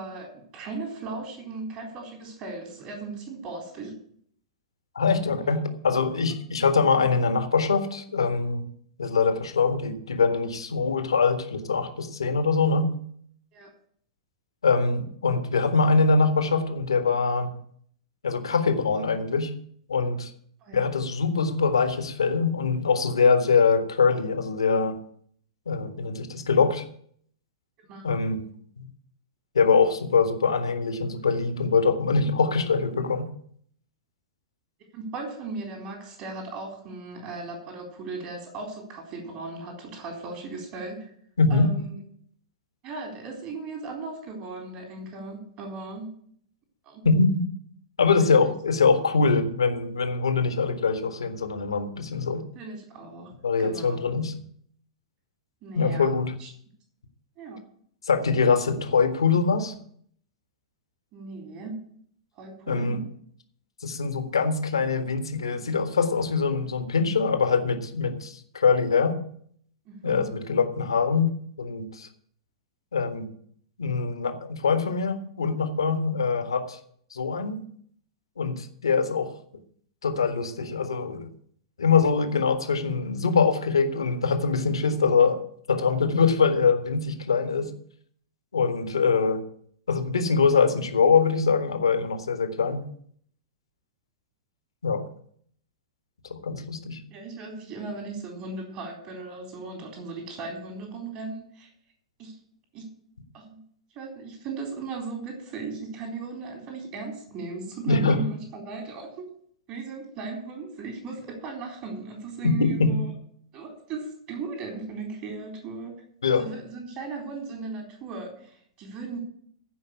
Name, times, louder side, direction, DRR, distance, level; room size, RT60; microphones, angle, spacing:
voice 1, 0.0-4.0 5.4-5.6 13.5-13.7 20.6-21.0 27.9-28.1 34.9-41.1 41.5-42.0 42.8-46.1 46.8-47.0 48.1-48.5 52.5-53.3 53.6-54.0 55.6-56.1 56.4-56.5 57.4-57.6 61.1-61.8 62.4-63.0 69.9-70.3 97.1-101.7 102.2-102.4 102.7-102.9 103.3-103.6 104.0-109.3 109.7-113.1 113.5-116.0 116.4-119.2, right 3 dB, 40° right, 1 dB, 3.7 m, -37 dB
voice 2, 4.9-8.6 9.0-12.9 14.6-17.5 18.2-19.5 19.9-20.3 20.7-25.0 25.7-26.8 28.0-28.4 28.8-28.9 29.5-33.2 41.4-41.7 47.0-47.4 48.0-52.4 53.4-54.3 55.7-56.3 58.0-59.7 62.7-63.0 63.8-69.2 70.0-72.1 72.9-73.3 73.8-76.8 77.1-77.6 78.4-79.3 80.0-81.3 81.8-85.4 85.7-87.7 88.5-89.4 89.9-92.8 94.8-95.0 96.3-97.0 107.9-108.2 112.4-112.9 116.2-116.5, left 5 dB, 70° left, 8 dB, 1.6 m, -23 dB
15.0 x 5.3 x 8.3 m, 0.62 s
figure-of-eight pair, 100°, 3 cm